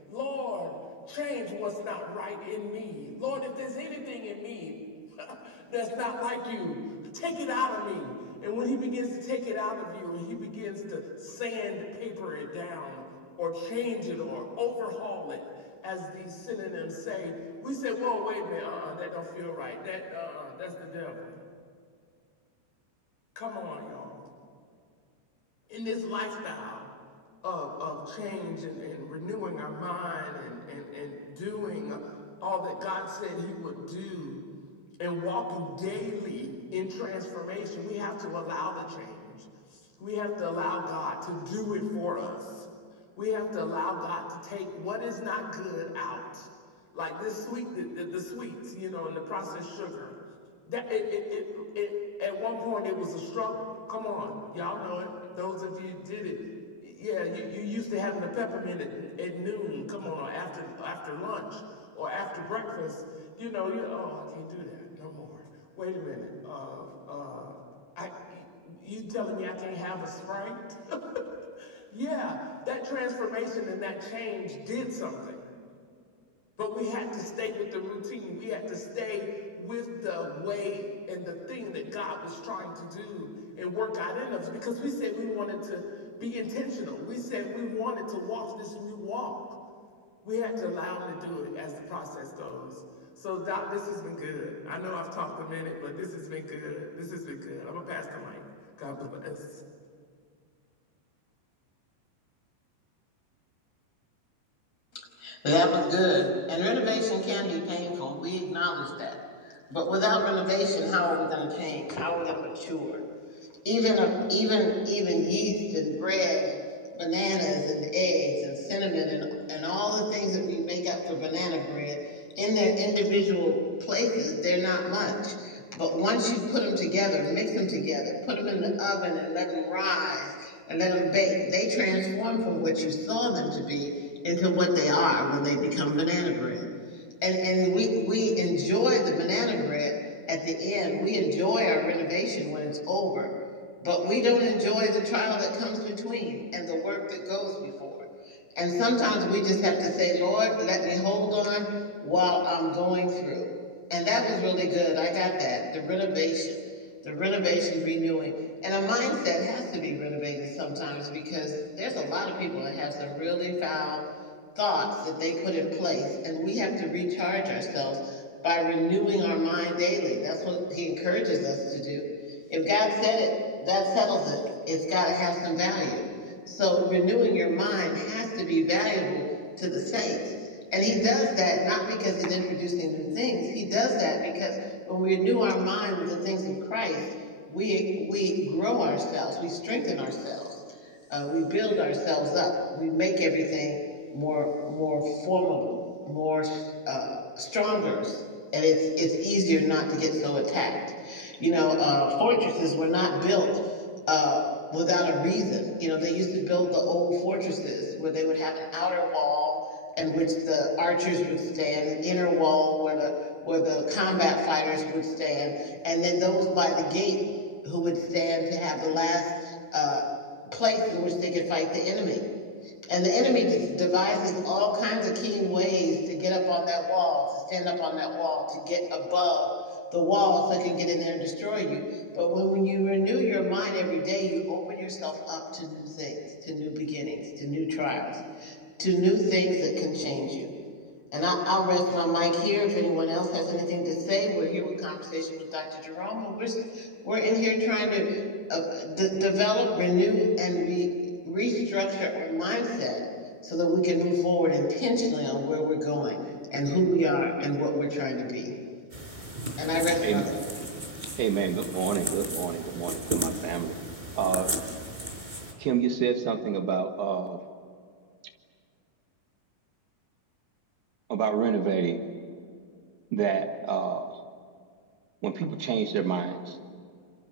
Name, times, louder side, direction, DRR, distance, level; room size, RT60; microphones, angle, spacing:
voice 1, 0.1-0.8 1.1-4.8 5.1-8.1 8.4-13.0 13.4-15.4 15.8-21.4 23.4-24.3 25.7-26.9 27.4-32.1 32.4-34.4 35.0-39.4 39.7-42.7 43.2-46.5 46.9-50.1 50.7-56.4 56.8-65.4 65.8-67.6 68.0-70.6 70.9-71.3 71.6-75.5 76.6-79.3 79.6-83.3 83.6-89.4 90.3-92.8 93.2-98.4 98.8-99.6, left 4 dB, 60° left, 2 dB, 7.5 m, -35 dB
voice 2, 104.9-109.1 109.4-113.0 113.6-116.6 116.9-136.6 136.9-140.0 140.3-143.3 143.8-148.0 148.3-151.7 152.0-153.5 153.9-156.6 157.0-158.3 158.6-164.0 164.6-174.4 174.7-176.0 176.5-179.3 179.6-184.6 184.9-187.1 187.5-190.6 191.1-193.8 194.1-195.8 196.1-198.2 198.5-203.8 204.1-209.6 209.9-213.1 213.5-217.2 217.6-220.1 220.5-222.2 222.6-229.5 229.9-238.1 238.4-240.5 241.1-248.2 248.5-250.9 251.2-253.0 253.4-256.2 256.5-258.5 259.6-260.3, left 1 dB, 30° left, 2 dB, 6.0 m, -27 dB
sound 1, 258.9-265.5, right 1 dB, 10° right, 4.0 m, -35 dB
voice 3, 261.2-263.8 264.2-264.5 265.6-267.4 271.1-272.0 273.1-274.2 275.2-276.6, right 7 dB, 75° right, 6 dB, 3.9 m, -28 dB
29.0 x 27.5 x 7.0 m, 2.1 s
omnidirectional pair, 5.3 m